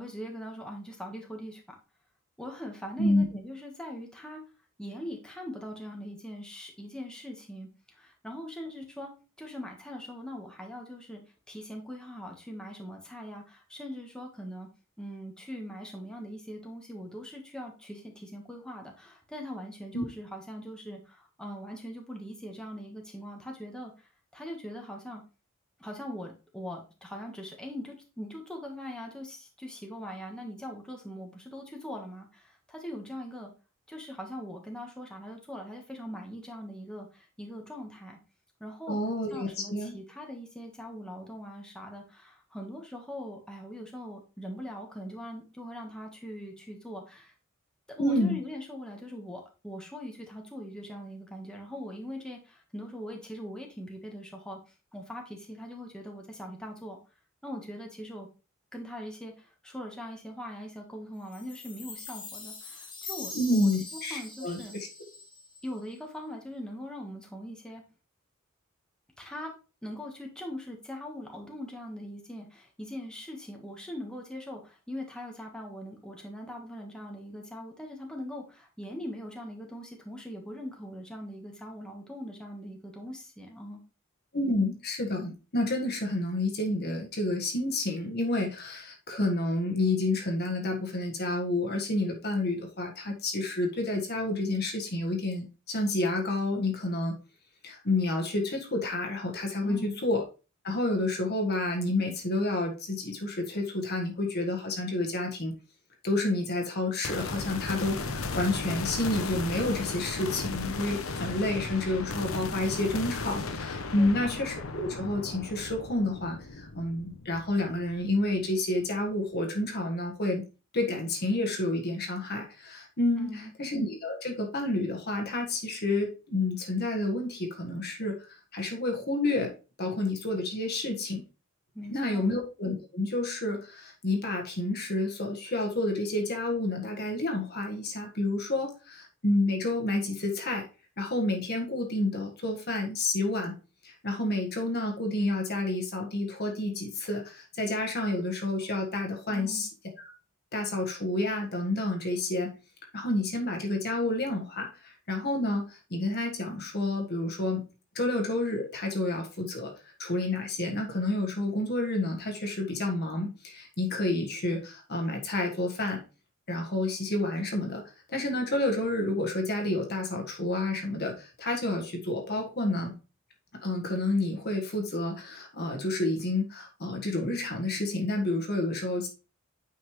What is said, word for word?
我直接跟他说：“啊，你去扫地拖地去吧。”我很烦的一个嗯。点就是在于他眼里看不到这样的一件事一件事情。然后甚至说就是买菜的时候，那我还要就是提前规划好去买什么菜呀，甚至说可能，嗯，去买什么样的一些东西，我都是需要提前提前规划的。但是他完全就嗯。是好像就是，呃，完全就不理解这样的一个情况。他觉得他就觉得好像好像我我好像只是，哎，你就你就做个饭呀，就洗就洗个碗呀，那你叫我做什么，我不是都去做了吗？他就有这样一个就是好像我跟他说啥他就做了，他就非常满意这样的一个一个状态。然后哦，像什么了解。其他的一些家务劳动啊啥的，很多时候，哎呀，我有时候忍不了，我可能就让就会让他去去做。但我就是有嗯。点受不了，就是我我说一句他做一句这样的一个感觉。然后我因为这很多时候我也其实我也挺疲惫的时候，我发脾气，他就会觉得我在小题大做。那我觉得其实我跟他的一些说了这样一些话呀，一些沟通啊，完全是没有效果的。就我我嗯，希望是的，确就是实。有的一个方法就是能够让我们从一些他能够去正视家务劳动这样的一件一件事情，我是能够接受，因为他要加班，我能我承担大部分的这样的一个家务。但是他不能够眼里没有这样的一个东西，同时也不认可我的这样的一个家务劳动的这样的一个东西，嗯。嗯，是的，那真的是很能理解你的这个心情。因为可能你已经承担了大部分的家务，而且你的伴侣的话，他其实对待家务这件事情有一点像挤牙膏，你可能你要去催促他，然后他才会去嗯。做。然后有的时候吧，你每次都要自己就是催促他，你会觉得好像这个家庭都是你在操持，好像他都完全心里就没有这些事情，你会很累，甚至有时候爆发一些争吵。嗯，那确实有时候情绪失控的话，嗯，然后两个人因为这些家务活争吵呢，会对感情也是有一点伤害。嗯，嗯。但是你的这个伴侣的话，他其实，嗯，存在的问题可能是还是会忽略包括你做的这些事情。那有没没错。有可能就是你把平时所需要做的这些家务呢，大概量化一下。比如说，嗯，每周买几次菜，然后每天固定地做饭、洗碗，然后每周呢，固定要家里扫地拖地几次，再加上有的时候需要大的换嗯。洗呀、大扫除呀等等这些。然后你先把这个家务量化，然后呢，你跟他讲说，比如说周六周日他就要负责处理哪些。那可能有时候工作日呢，他确实比较忙，你可以去，呃，买菜做饭，然后洗洗碗什么的。但是呢，周六周日如果说家里有大扫除啊什么的，他就要去做。包括呢，嗯，可能你会负责，呃，就是已经，呃，这种日常的事情。但比如说有的时候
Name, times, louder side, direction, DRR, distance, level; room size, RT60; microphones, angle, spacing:
voice 1, 0.0-1.6 2.4-4.4 4.8-9.1 9.4-11.2 11.5-14.7 15.0-25.2 25.8-33.5 33.9-38.2 38.6-39.0 39.3-47.3 47.9-57.0 57.4-58.3 58.7-63.7 64.1-64.7 65.6-67.8 69.2-69.5 69.8-83.8 99.6-100.0 114.0-114.3 123.1-123.5 131.7-132.3 149.3-149.7, equal, 5° left, 0 dB, 1.4 m, -41 dB
voice 2, 38.9-39.9 48.0-48.4 63.3-64.9 84.3-97.1 97.6-100.2 100.6-105.5 106.0-120.4 120.7-131.2 131.9-140.7 141.0-143.6 143.8-149.7 150.0-150.1 150.5-152.5 152.9-157.6 157.9-159.7 160.0-166.0 166.5-167.8 168.1-172.9 173.6-179.1, left 2 dB, 50° left, 2 dB, 1.6 m, -29 dB
Chime, 61.3-65.8, left 4 dB, 25° left, 1.2 m, -43 dB
sound 1, 107.0-118.4, left 3 dB, 80° left, 0.9 m, -36 dB
9.1 x 5.6 x 3.2 m, 0.32 s
head